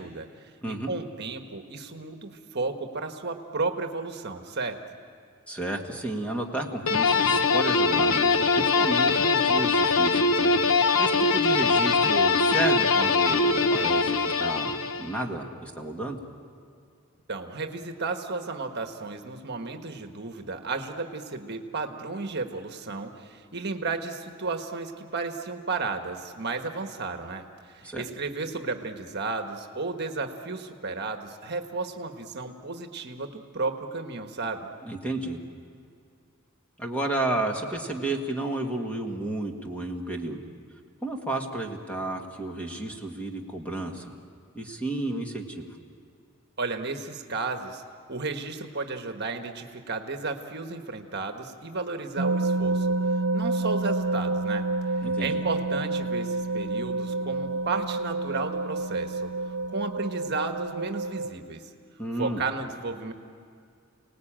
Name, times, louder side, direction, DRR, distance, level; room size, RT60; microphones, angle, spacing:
voice 1, 0.0-4.8 17.3-34.7 46.6-47.8 48.1-53.0 53.3-54.7 55.2-61.7 62.2-63.1, right 3 dB, 50° right, 6 dB, 1.4 m, -33 dB
voice 2, 0.6-0.9 5.5-16.2 27.8-28.1 34.8-35.4 36.8-40.4 41.0-44.1 44.5-45.7 55.0-55.4 62.0-62.4, right 2 dB, 5° left, 2 dB, 1.8 m, -32 dB
sound 1, 6.9-15.2, left 4 dB, 80° left, 1.0 m, -22 dB
sound 2, 52.2-61.3, right 3 dB, 80° right, 0.9 m, -28 dB
29.0 x 19.0 x 8.9 m, 2.3 s
head